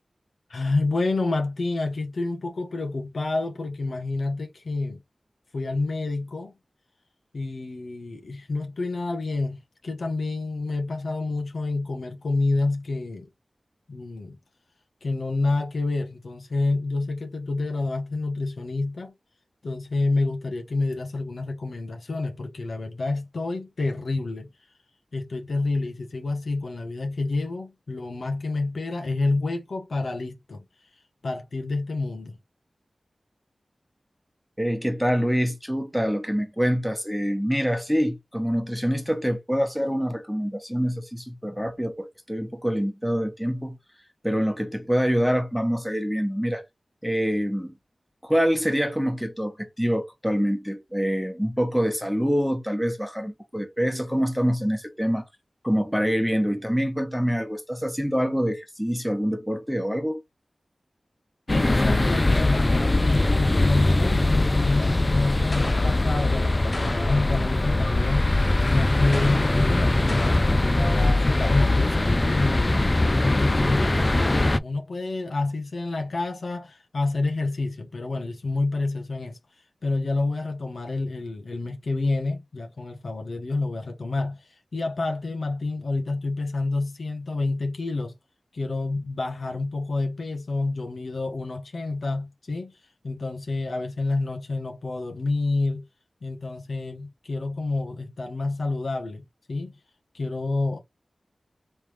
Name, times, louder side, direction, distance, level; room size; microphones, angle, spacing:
voice 1, 0.5-5.0 5.5-6.5 7.3-13.3 13.9-14.4 15.0-19.1 19.6-24.5 25.1-30.6 31.2-32.3 61.5-68.3 68.7-79.4 79.8-84.4 84.7-88.2 88.5-92.7 93.0-95.9 96.2-99.2 99.5-99.8 100.1-100.8, left 3 dB, 80° left, 1.0 m, -28 dB
voice 2, 34.6-43.8 44.2-46.6 47.0-47.7 48.2-55.2 55.6-60.2, equal, ahead, 1.2 m, -25 dB
sound 1, 61.5-74.6, left 2 dB, 35° left, 0.3 m, -21 dB
sound 2, 65.5-66.3 66.7-67.5 69.1-70.9, left 1 dB, 50° left, 1.4 m, -36 dB
3.3 x 3.3 x 3.1 m
wide cardioid pair, 50°, 0 cm